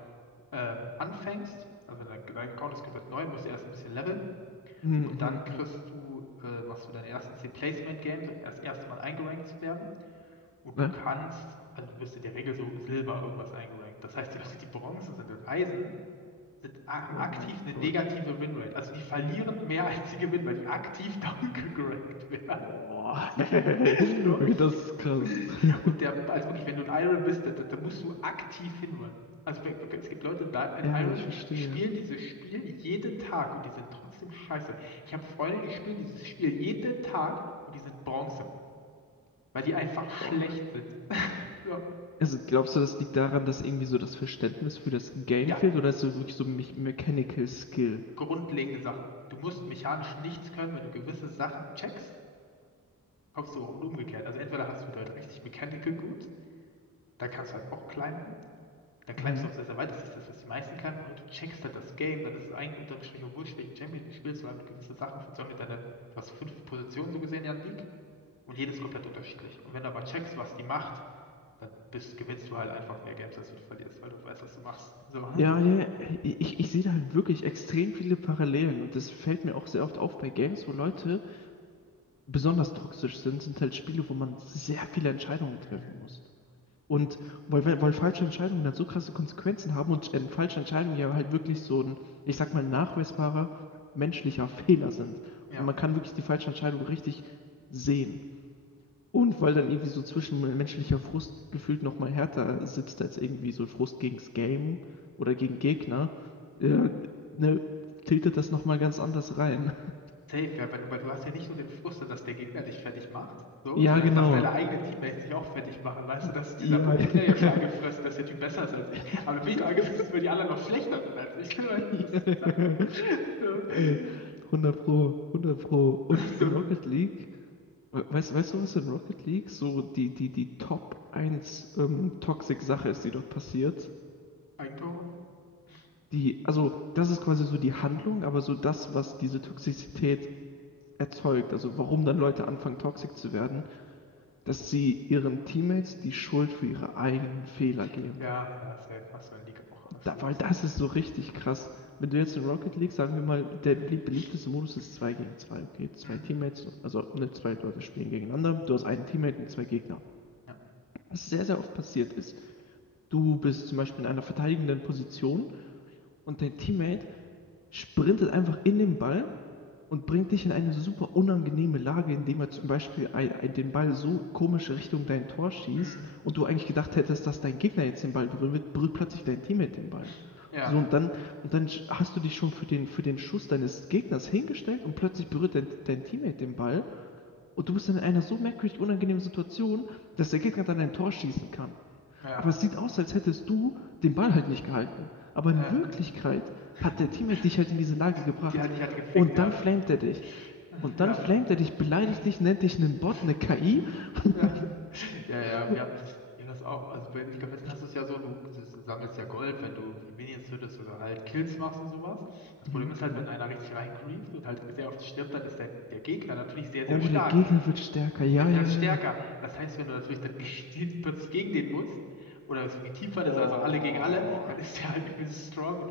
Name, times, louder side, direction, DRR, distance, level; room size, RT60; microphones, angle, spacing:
voice 1, 0.5-1.5 1.9-4.2 5.0-9.9 10.6-11.4 11.7-15.9 16.6-22.0 22.3-22.6 23.8-24.4 25.2-29.1 29.5-31.2 31.5-37.3 37.7-38.5 39.5-40.8 41.1-41.8 45.5-45.6 48.2-49.0 49.3-52.1 53.3-56.2 57.2-57.6 57.9-58.4 59.1-65.8 66.2-67.7 68.5-70.9 71.6-73.4 73.7-75.5 85.6-86.0 95.5-95.7 110.3-113.3 113.6-122.1 122.4-122.5 122.9-124.2 126.1-126.5 134.6-135.1 135.7-135.8 142.2-142.3 147.8-147.9 148.2-150.3 154.1-154.3 156.0-156.3 160.5-160.6 175.8-176.1 180.0-180.2 180.5-180.7 192.2-192.5 195.5-195.7 196.8-196.9 197.3-197.5 198.5-199.5 200.2-201.2 202.0-202.2 203.1-203.3 203.7-204.0 204.3-205.9 206.4-217.3 218.4-225.9, left 3 dB, 75° left, 2 dB, 3.0 m, -34 dB
voice 2, 4.8-5.6 10.7-10.9 17.1-17.9 22.6-24.7 25.0-25.9 30.8-31.8 40.2-40.4 42.2-48.0 59.2-59.5 75.3-81.5 82.3-86.2 86.9-92.0 92.3-93.6 93.9-97.3 97.7-98.2 99.1-104.8 105.2-106.3 106.6-107.1 107.3-107.6 108.0-109.9 113.7-114.4 116.2-116.3 116.6-117.5 118.9-119.3 119.5-119.6 121.9-122.9 123.7-127.1 127.9-130.8 131.1-133.9 136.1-140.2 141.0-143.9 144.5-148.3 150.0-151.7 152.0-160.0 161.1-162.5 163.1-165.7 166.3-167.0 167.7-169.3 169.9-187.1 187.6-191.7 192.1-198.5 199.1-200.5 200.8-204.3 205.4-205.8 212.7-213.2 216.9-219.0 223.3-224.5, left 5 dB, 45° left, 7 dB, 1.2 m, -29 dB
25.5 x 23.5 x 8.3 m, 2.2 s
cardioid pair, 50°, 35 cm